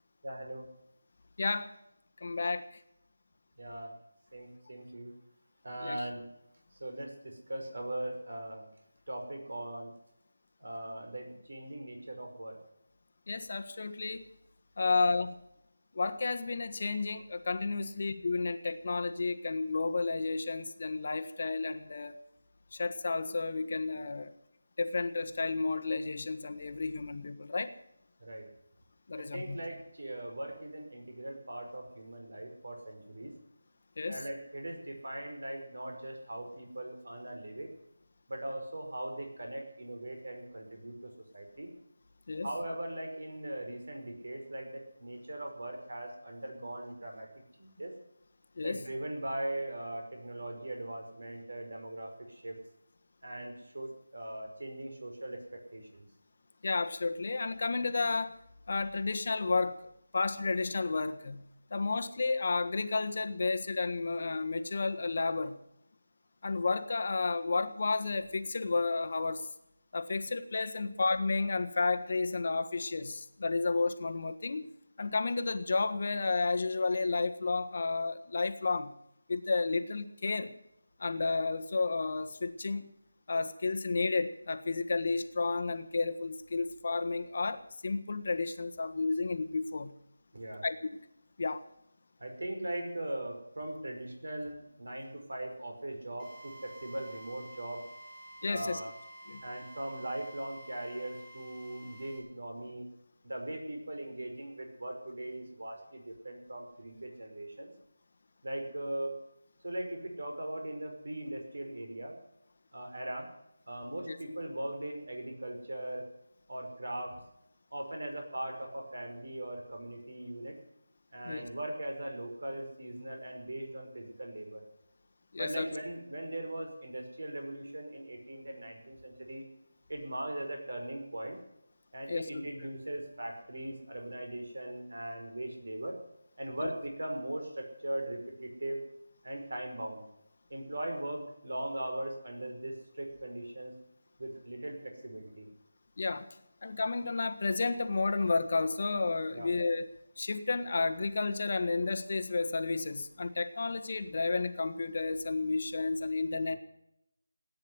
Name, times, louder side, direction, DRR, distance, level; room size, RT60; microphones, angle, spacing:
voice 1, 0.2-0.7 3.6-3.9 4.3-5.1 5.6-6.2 6.7-8.7 9.1-9.9 10.6-12.6 14.9-15.0 28.2-28.5 29.2-33.3 34.1-37.7 38.3-41.7 42.4-47.3 47.6-47.9 48.6-52.6 53.2-55.4 55.7-56.1 90.3-90.7 92.2-97.8 98.5-98.9 99.4-102.9 103.2-107.7 108.4-109.2 109.6-112.2 112.7-113.3 113.7-116.0 116.5-117.2 117.7-120.6 121.1-124.6 125.4-129.5 129.9-131.4 131.9-136.0 136.4-138.8 139.2-140.0 140.5-143.8 144.2-145.5 149.3-149.5 156.5-156.6, right 1 dB, 70° right, 4 dB, 5.4 m, -40 dB
voice 2, 1.4-1.7 2.2-2.8 5.8-6.1 13.3-14.2 14.8-15.3 15.9-22.1 22.7-24.3 24.8-27.7 29.1-29.6 34.0-34.2 42.3-42.5 48.6-48.8 56.6-58.4 58.7-59.7 60.1-61.4 61.7-65.6 66.4-69.5 69.9-74.7 75.0-78.9 79.3-80.5 81.0-82.8 83.3-89.9 90.6-91.0 91.4-91.6 98.4-98.8 99.3-99.4 114.1-114.2 121.2-121.5 125.3-125.7 132.1-132.3 146.0-146.3 146.6-149.9 150.2-156.6, left 3 dB, 45° left, 8 dB, 1.4 m, -32 dB
Drill, 96.2-102.2, right 1 dB, 35° right, 6.6 m, -51 dB
18.0 x 9.7 x 8.0 m, 0.80 s
figure-of-eight pair, 165°, 0 cm